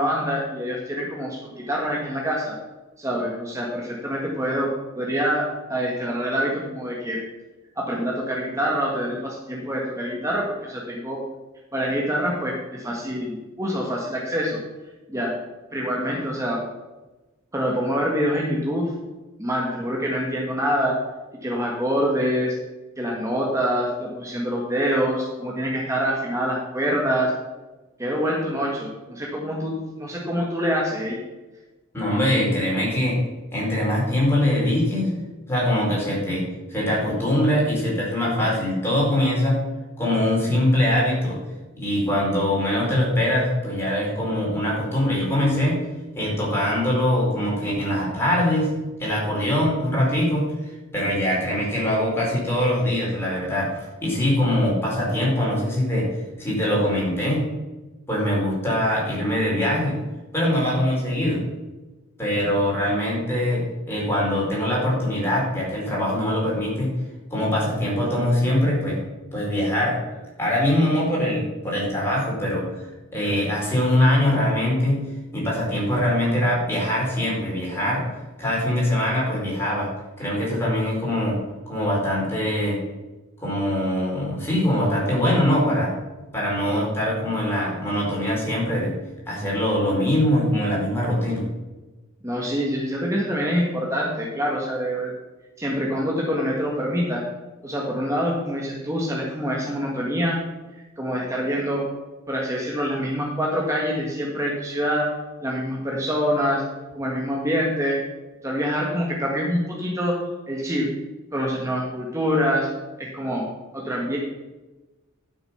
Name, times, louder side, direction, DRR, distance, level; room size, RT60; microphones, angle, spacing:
voice 1, 0.0-2.6 3.0-7.2 7.8-11.2 11.7-14.6 15.1-15.4 15.7-16.6 17.5-18.9 19.4-21.0 21.4-22.6 23.0-27.3 28.0-31.2 92.2-95.1 95.6-97.2 97.6-100.4 101.0-101.8 102.3-105.1 105.4-106.6 106.9-108.0 108.4-110.2 110.5-110.9 111.3-112.7 113.0-113.5 113.7-114.2, equal, 15° right, -3 dB, 1.5 m, -25 dB
voice 2, 31.9-33.2 33.5-35.1 35.5-39.6 40.0-41.4 41.8-45.8 46.1-48.7 49.0-56.1 56.4-57.5 58.1-60.0 60.3-61.4 62.2-66.9 67.3-69.0 69.3-70.0 70.4-72.7 73.1-75.0 75.3-78.0 78.4-79.9 80.2-81.4 81.7-82.8 83.4-85.9 86.3-88.9 89.3-91.5, left 1 dB, 10° left, -5 dB, 4.3 m, -22 dB
11.5 x 6.2 x 5.8 m, 1.1 s
head